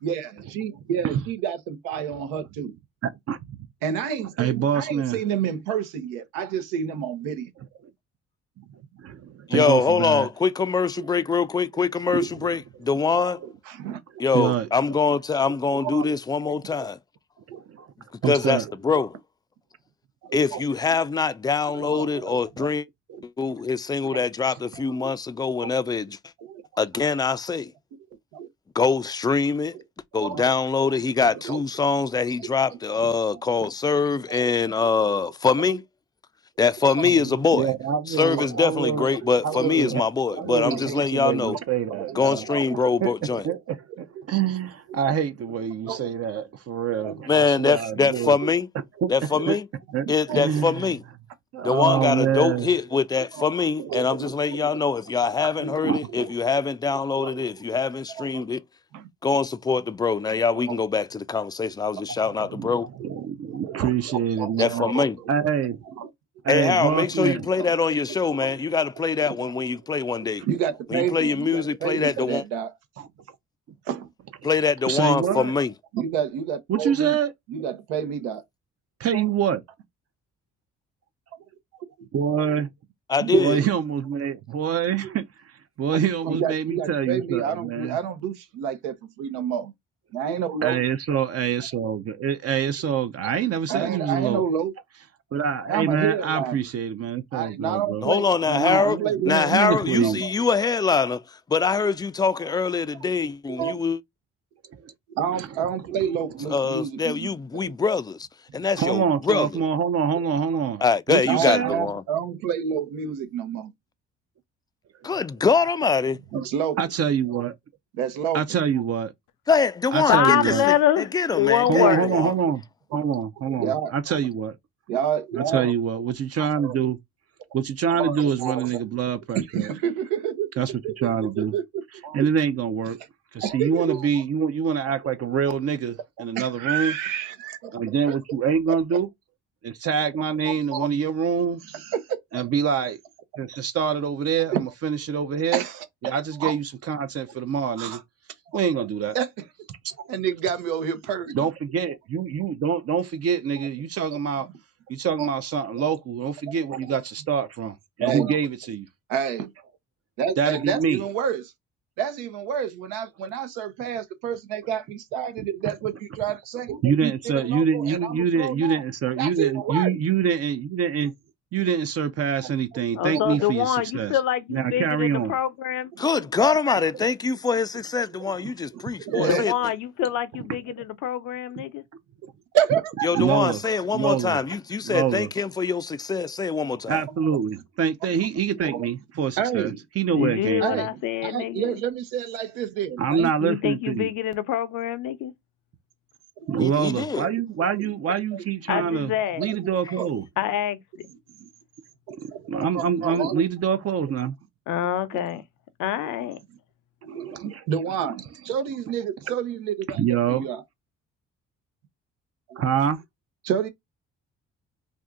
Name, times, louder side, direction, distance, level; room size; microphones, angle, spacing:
voice 1, 0.0-2.8 3.8-7.5 9.6-9.7 11.0-11.1 12.2-12.3 13.4-14.0 15.7-16.1 16.4-16.9 17.5-17.6 18.2-18.5 18.9-19.0 20.2-20.7 21.7-22.7 23.1-23.2 25.0-25.1 25.6-25.8 26.4-26.8 28.3-28.5 29.7-29.8 30.1-30.4 31.2-31.6 32.4-33.7 34.3-34.5 35.0-35.2 35.7-35.8 37.0-37.3 38.2-39.9 40.3-41.6 41.9-42.9 43.5-43.6 44.2-44.3 44.9-45.0 45.8-46.4 46.9-47.3 48.1-48.5 49.3-49.5 49.9-50.8 51.6-52.5 53.3-53.5 53.8-54.8 55.6-56.5 57.1-57.4 57.7-58.4 58.9-59.1 59.3-59.4 60.5-60.8 61.9-62.0 63.2-65.1 65.9-66.1 66.9-67.1 67.5-67.7 68.1-68.5 69.2-69.5 70.1-72.7 73.9-74.1 75.2-75.4 75.9-77.2 77.5-78.4 79.1-79.3 82.5-82.6 83.2-83.7 86.2-89.7 90.1-90.8 93.2-93.3 93.7-94.7 95.7-96.6 97.3-98.3 98.5-100.3 102.5-102.6 103.1-103.2 103.5-103.8 105.1-107.7 110.1-110.3 111.2-113.7 116.3-116.8 117.3-117.4 118.0-118.4 121.6-121.7 122.5-122.6 123.0-123.2 123.5-124.2 124.9-125.7 126.4-126.8 127.9-128.9 129.3-131.6 132.0-132.3 133.4-134.2 136.4-137.8 138.1-138.2 138.7-139.0 140.4-140.9 141.7-142.0 142.3-142.4 144.5-144.6 145.5-146.5 147.7-148.0 148.5-148.8 149.1-149.5 150.1-151.5 153.6-153.7 155.2-155.3 155.7-155.9 156.4-156.9 158.0-158.4 159.1-159.5 160.2-161.5 162.0-168.8 169.2-170.0 172.4-172.5 173.0-173.2 174.8-174.9 178.2-179.5 182.5-183.4 187.3-187.4 188.6-188.9 189.4-189.8 190.6-193.5 196.4-196.6 197.2-197.3 197.8-198.4 198.7-198.9 199.4-200.1 201.4-201.5 202.1-202.2 202.4-203.5 205.1-205.2 206.0-206.1 207.0-210.6 212.5-212.6 213.4-213.7, right 8 dB, 90° right, 0.7 m, -30 dB
voice 2, 3.0-3.4 4.4-5.2 9.0-10.3 12.1-12.2 14.3-14.7 17.5-17.9 18.2-18.7 24.0-24.2 37.0-37.1 37.5-39.1 39.4-40.0 40.4-42.4 43.0-43.1 43.4-48.4 49.0-49.1 49.5-49.6 49.9-50.1 50.3-50.9 51.5-52.7 55.8-56.0 62.6-62.7 63.0-64.9 65.3-65.8 66.4-67.4 74.9-75.5 76.7-77.3 79.0-79.6 82.1-82.7 83.4-88.0 90.6-94.4 95.3-98.0 98.5-100.2 104.8-104.9 105.4-105.5 108.5-110.8 111.1-111.8 116.8-117.5 118.3-119.1 119.9-120.7 121.7-122.6 122.9-124.6 125.4-127.0 127.5-129.7 130.6-131.5 132.1-133.0 133.3-136.9 137.7-139.1 139.6-141.6 142.3-143.0 143.4-145.6 146.0-148.0 148.5-149.2 149.8-150.0 151.3-154.5 154.9-158.9 160.4-161.0 166.8-171.1 171.5-174.1 174.5-175.3 183.1-183.6 183.9-184.4 184.8-185.3 186.9-190.8 193.0-194.1 196.5-200.2 202.2-204.3 207.1-207.6 210.0-210.5 212.6-213.0, right 8 dB, 50° right, 0.6 m, -25 dB
voice 3, 9.5-13.4 14.2-17.0 18.3-19.2 20.3-22.8 23.2-26.2 26.8-27.7 28.8-29.8 30.1-35.8 36.6-37.7 38.1-41.6 42.2-43.5 47.3-48.7 49.1-49.7 50.1-51.0 51.6-58.6 59.2-62.8 64.6-65.2 66.5-70.4 70.9-72.4 74.4-75.7 83.1-83.6 98.0-99.0 99.3-101.2 101.5-104.0 106.5-108.3 108.5-109.5 110.8-112.0 115.0-116.2 119.5-122.3 176.0-179.5 183.0-187.0 196.6-197.3, left 5 dB, 15° left, 0.3 m, -23 dB
voice 4, 120.1-121.1 121.3-122.2 172.9-175.9 179.2-181.8 190.1-191.7 193.4-195.3 198.7-199.5 200.4-200.8 204.7-205.4 205.8-206.4, left 12 dB, 75° left, 0.6 m, -25 dB
2.6 x 2.4 x 3.5 m
supercardioid pair, 60°, 31 cm